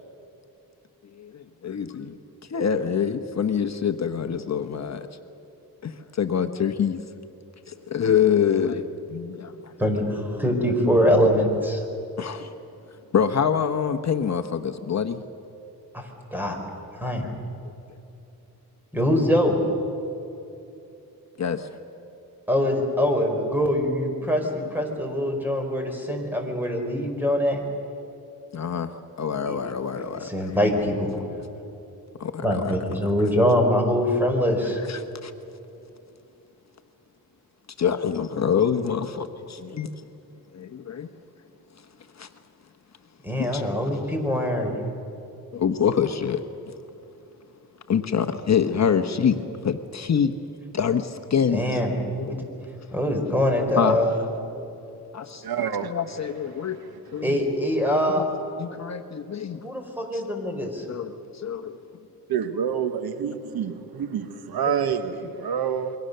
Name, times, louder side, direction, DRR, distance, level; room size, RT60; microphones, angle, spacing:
voice 1, 1.2-2.2 2.5-5.1 5.8-7.0 7.7-9.7 12.2-12.5 13.1-15.2 21.4-21.7 28.5-28.9 29.2-30.3 32.2-32.7 34.9-35.3 37.8-39.9 40.5-41.1 42.2-42.3 43.3-43.6 45.5-46.4 47.9-50.3 50.7-51.8 52.2-52.4 53.8-54.0 55.1-55.4 55.8-56.8 57.1-57.4 58.2-58.3 58.6-59.6 60.1-60.2 60.9-61.8, left 7 dB, 45° left, 8 dB, 1.1 m, -25 dB
voice 2, 9.8-11.8 15.9-16.0 16.3-16.6 16.9-17.3 18.9-19.6 22.5-27.6 29.5-29.6 30.2-31.2 32.4-34.8 43.2-44.8 51.5-51.9 52.2-52.4 52.9-54.2 57.2-58.3 59.6-60.8, equal, 5° right, 3 dB, 4.6 m, -23 dB
voice 3, 55.4-55.9 56.5-56.7 62.3-63.7 64.0-64.2 64.5-65.1 65.4-65.9, right 8 dB, 75° right, 10 dB, 1.3 m, -27 dB
27.5 x 23.0 x 6.7 m, 2.8 s
cardioid pair, 100°, 37 cm